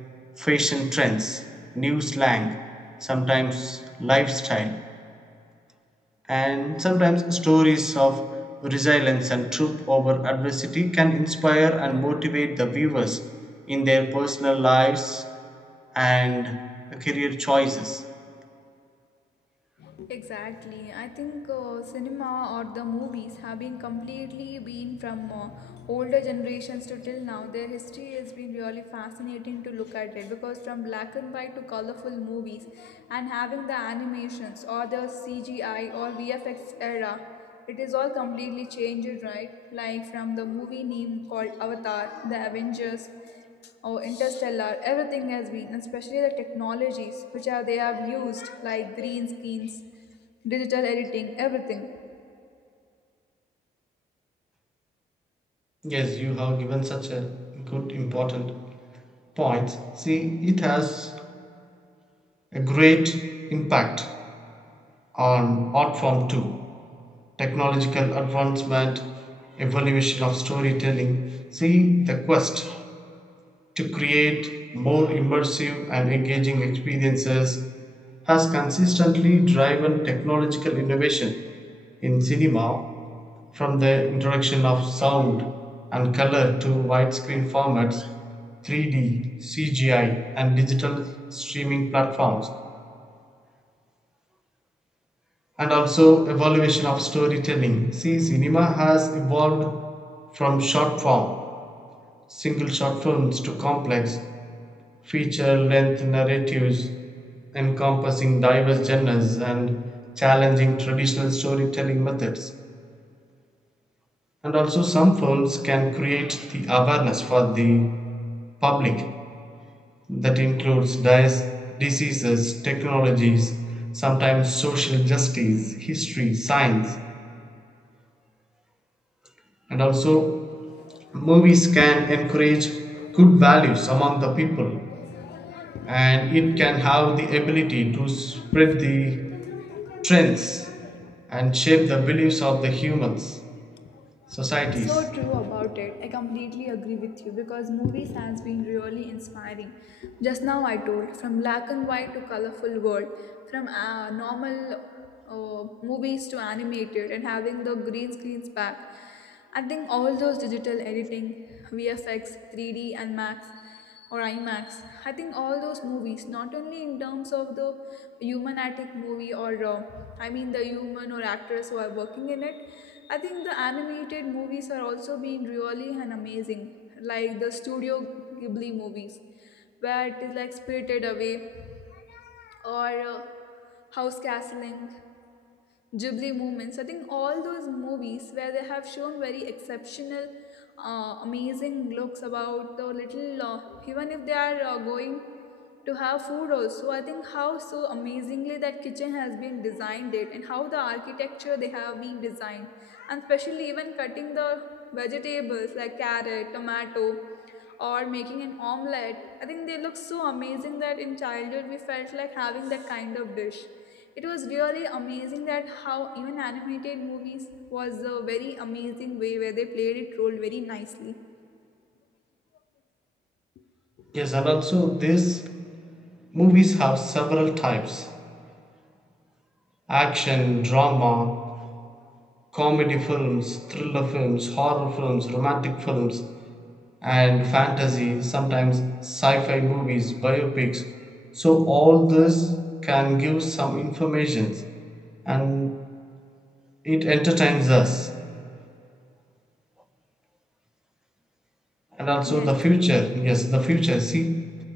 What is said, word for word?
fashion trends, new slang, sometimes lifestyle, and sometimes stories of resilience and truth over adversity can inspire and motivate the viewers in their personal lives and career choices. Exactly. I think uh, cinema or the movies have been completely been from uh, older generations to till now. Their history has been really fascinating to look at it because from black and white to colorful movies and having the animations or the C G I or V F X era, it is all completely changed, right? Like from the movie name called Avatar, the Avengers, or interstellar, everything has been, especially the technologies which are they have used like green screens, digital editing, everything. Yes, you have given such a good, important points. See, it has a great impact on art form too. Technological advancement, evolution of storytelling. See, the quest to create more immersive and engaging experiences has consistently driven technological innovation in cinema, from the introduction of sound and color to widescreen formats, three D, C G I, and digital streaming platforms, and also evaluation of storytelling. See, cinema has evolved from short form, single short films to complex feature length narratives encompassing diverse genres and challenging traditional storytelling methods. And also, some films can create the awareness for the public that includes dis- diseases, technologies, sometimes social justice, history, science, and also movies can encourage good values among the people, and it can have the ability to spread the trends and shape the beliefs of the humans So societies. true about it. I completely agree with you because movies has been really inspiring. Just now I told from black and white to colorful world, from uh, normal uh, movies to animated and having the green screens back. I think all those digital editing, V F X, three D and Max or IMAX. I think all those movies, not only in terms of the humanatic movie or uh, I mean the human or actors who are working in it, I think the animated movies are also being really and amazing, like the Studio Ghibli movies, where it is like Spirited Away or uh, House Castling, Ghibli movements. I think all those movies where they have shown very exceptional, uh, amazing looks about the little, uh, even if they are uh, going to have food also. I think how so amazingly that kitchen has been designed it and how the architecture they have been designed, and especially even cutting the vegetables like carrot, tomato, or making an omelette. I think they look so amazing that in childhood we felt like having that kind of dish. It was really amazing that how even animated movies was a very amazing way where they played it role very nicely. Yes, and also these movies have several types: action, drama, comedy films, thriller films, horror films, romantic films, and fantasy, sometimes sci fi movies, biopics. So, all this can give some information and it entertains us. And also, the Yes. future, yes, the future. See,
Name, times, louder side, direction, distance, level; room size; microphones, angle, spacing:
voice 1, 0.4-1.4 1.8-2.6 3.0-4.8 6.3-13.2 13.7-15.2 15.9-16.6 16.9-18.0 55.8-58.6 59.4-61.1 62.5-64.1 65.1-66.6 67.4-69.1 69.6-72.8 73.8-77.7 78.3-81.4 82.0-82.9 83.6-85.6 85.9-88.1 88.6-92.5 95.6-99.9 100.3-101.4 102.3-104.3 105.1-107.0 107.5-109.9 110.2-112.5 114.4-118.0 118.6-119.2 120.1-123.6 123.9-127.0 129.7-130.5 131.1-134.9 135.9-139.3 140.0-140.7 141.3-143.4 144.3-145.0 224.1-225.5 226.3-228.1 229.9-231.5 232.5-236.3 237.0-240.9 241.4-244.6 245.3-245.8 246.8-248.1 252.0-254.6, equal, 5° right, 0.8 m, -21 dB
voice 2, 19.8-37.2 37.7-43.1 43.8-49.7 50.4-52.0 130.7-131.3 133.0-133.2 134.7-137.1 138.3-138.7 139.2-140.2 140.6-141.1 143.0-144.4 144.6-153.1 153.5-154.8 155.3-161.4 161.7-162.2 162.5-163.4 163.6-176.7 177.0-179.1 179.8-181.4 181.9-183.3 183.9-184.9 185.9-195.2 195.9-204.6 204.9-207.2 207.8-213.7 214.2-217.4 217.7-221.2 252.2-252.5, left 8 dB, 75° left, 0.8 m, -31 dB
20.0 x 6.9 x 9.5 m
cardioid pair, 75°, 18 cm